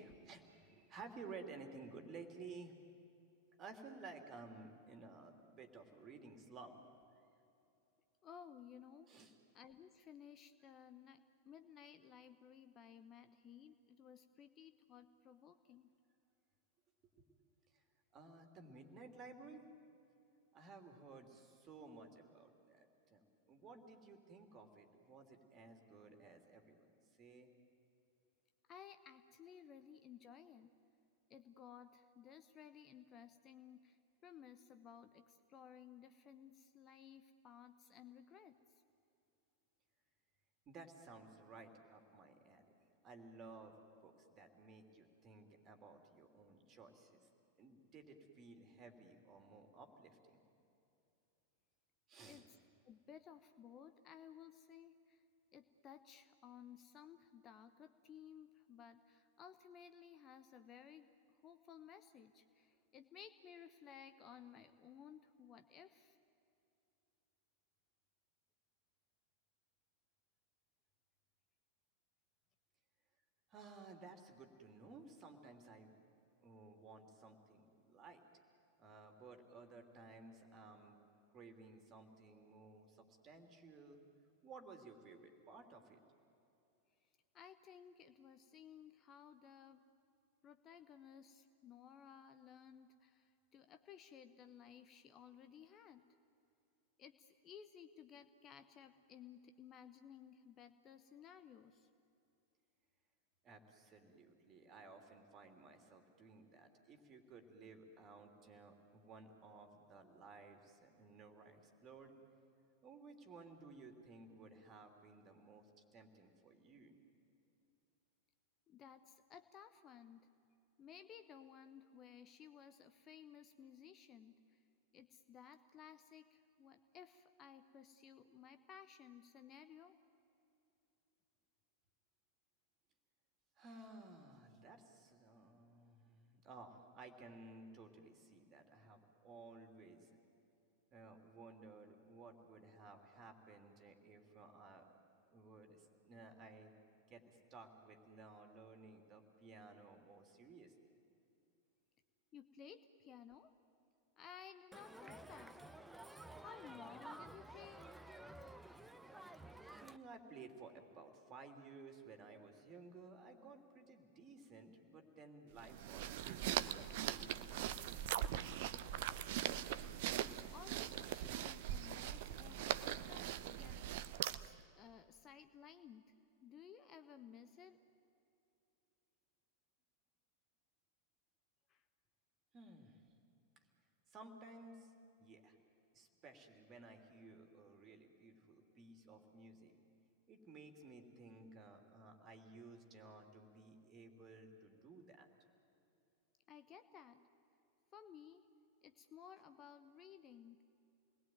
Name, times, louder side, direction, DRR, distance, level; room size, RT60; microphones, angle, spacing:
voice 1, 0.0-2.7 3.6-6.8 9.1-9.3 17.1-17.3 17.7-17.8 18.1-19.7 20.5-26.9 27.2-27.5 40.7-43.7 44.0-47.3 47.6-50.4 52.1-52.4 73.5-75.9 76.4-78.2 78.8-81.0 81.3-84.0 84.4-86.0 103.4-112.1 112.8-116.9 133.6-140.1 140.9-144.8 145.3-146.8 147.1-150.9 159.3-168.2 182.5-183.0 184.1-184.9 185.2-185.6 185.9-189.7 190.3-195.3, right 3 dB, 30° right, 5 dB, 3.2 m, -57 dB
voice 2, 8.2-9.1 9.5-15.9 28.7-30.7 31.3-34.0 34.2-38.6 52.3-52.4 52.8-55.2 55.5-66.2 87.3-89.9 90.4-96.0 97.0-101.9 118.7-120.3 120.8-124.6 124.9-129.9 152.3-153.5 154.2-155.7 156.4-157.9 170.2-176.1 176.4-177.8 181.7-181.8 196.5-197.2 197.9-198.4 198.8-200.6, left 8 dB, 30° left, 9 dB, 1.0 m, -58 dB
Crowd, 154.7-160.0, right 1 dB, 5° right, 0.9 m, -54 dB
sound 1, 165.6-174.6, right 11 dB, 50° right, 0.7 m, -41 dB
29.5 x 21.0 x 9.3 m, 2.7 s
figure-of-eight pair, 90°, 0 cm